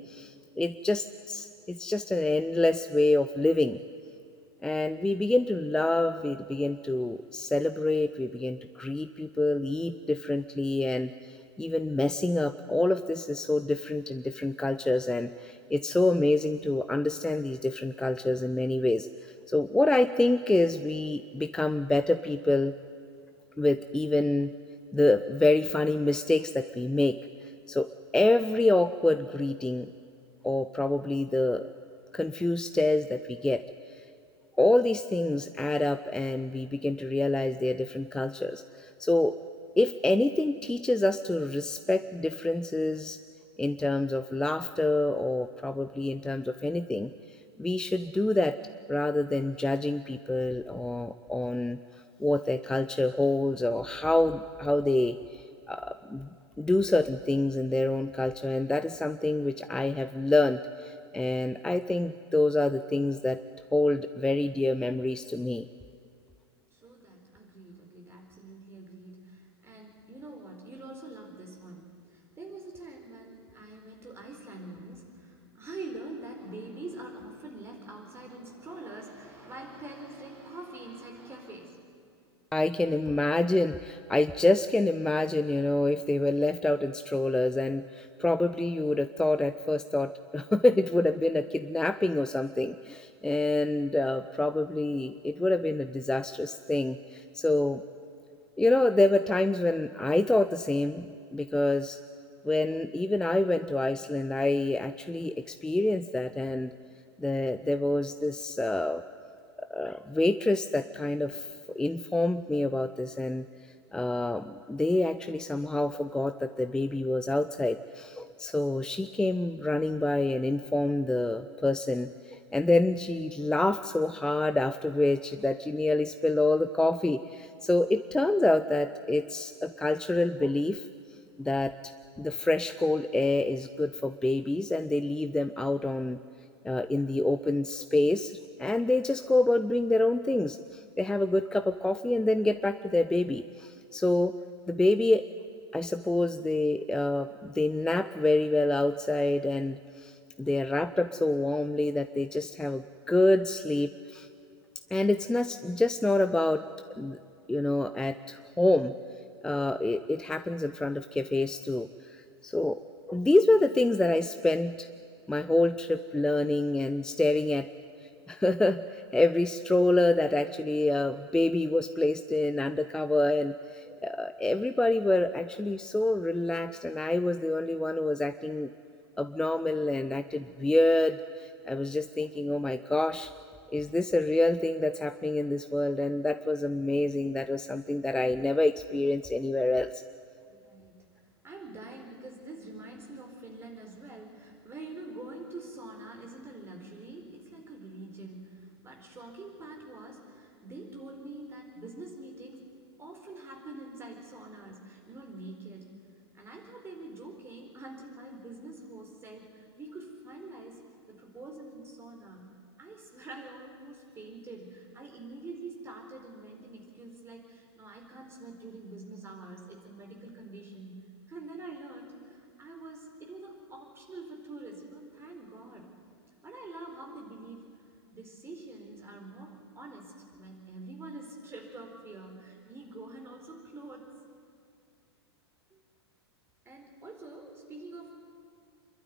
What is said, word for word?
It just it's just an endless way of living. And we begin to love, we begin to celebrate, we begin to greet people, eat differently, and even messing up. All of this is so different in different cultures, and it's so amazing to understand these different cultures in many ways. So what I think is we become better people with even the very funny mistakes that we make. So every awkward greeting, or probably the confused stares that we get, all these things add up and we begin to realize they are different cultures. So, if anything teaches us to respect differences in terms of laughter or probably in terms of anything, we should do that rather than judging people or on what their culture holds or how how they uh, do certain things in their own culture. And that is something which I have learned, and I think those are the things that hold very dear memories to me. True that. Agreed. Agreed. Absolutely agreed. And you know what? You'll also love this one. There was a time when I went to Iceland once. I learned that babies are often left outside in strollers while parents drink coffee inside cafes. I can imagine. I just can imagine, you know, if they were left out in strollers, and probably you would have thought at first thought it would have been a kidnapping or something, and uh, probably it would have been a disastrous thing. So, you know, there were times when I thought the same, because when even I went to Iceland, I actually experienced that, and the, there was this. Uh, uh, waitress that kind of informed me about this, and um they actually somehow forgot that the baby was outside. So she came running by and informed the person, and then she laughed so hard after which that she nearly spilled all the coffee. So it turns out that it's a cultural belief that the fresh cold air is good for babies, and they leave them out on uh, in the open space, and they just go about doing their own things. They have a good cup of coffee and then get back to their baby. So the baby, I suppose, they uh, they nap very well outside, and they are wrapped up so warmly that they just have a good sleep. And it's not just not about, you know, at home. Uh, it, it happens in front of cafes too. So these were the things that I spent my whole trip learning and staring at every stroller that actually a baby was placed in undercover, and uh, everybody were actually so relaxed, and I was the only one who was acting abnormal and acted weird. I was just thinking, oh my gosh, is this a real thing that's happening in this world? And that was amazing. That was something that I never experienced anywhere else. Right. I'm dying because this reminds me of Finland as well, where you know going to sauna isn't a luxury, it's like a religion. But shocking part was they told me that business meetings often happen inside saunas, you know, naked. And I thought they were joking until my business host said we could finalize the proposal in sauna. I swear I almost fainted. I immediately started inventing excuses like, no, I can't sweat during business hours. It's a medical condition. And then I learned I was it was an optional for tourists, you know, thank God. But I love how they believe decisions are more honest, like everyone is stripped of fear, ego, and also clothes. And also, speaking of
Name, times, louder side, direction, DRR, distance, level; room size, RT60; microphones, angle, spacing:
voice 1, 0.0-3.8 4.6-22.7 23.6-24.5 24.9-27.9 28.1-29.9 30.4-31.7 32.1-33.6 34.6-39.3 39.8-43.2 43.6-47.1 47.6-48.5 48.9-51.8 52.2-56.3 56.6-63.4 63.7-65.7 82.5-97.8 98.6-101.1 101.3-102.0 102.4-106.7 107.2-109.0 109.6-113.5 113.9-130.9 131.4-131.9 132.2-136.2 136.6-144.3 144.7-145.2 145.7-154.3 154.9-156.6 157.0-157.2 157.5-158.9 159.4-162.8 163.1-164.9 165.3-167.7 168.3-178.7 179.2-183.3 183.7-190.0, left 2 dB, 5° left, 11 dB, 0.5 m, -27 dB
voice 2, 66.7-81.8 190.5-191.0 191.4-202.7 203.0-206.0 206.3-210.8 211.1-225.9 226.4-227.6 228.1-234.0 235.7-235.8 236.6-238.1, right 2 dB, 15° right, 2 dB, 4.4 m, -45 dB
27.5 x 12.0 x 9.6 m, 2.4 s
figure-of-eight pair, 95°, 14 cm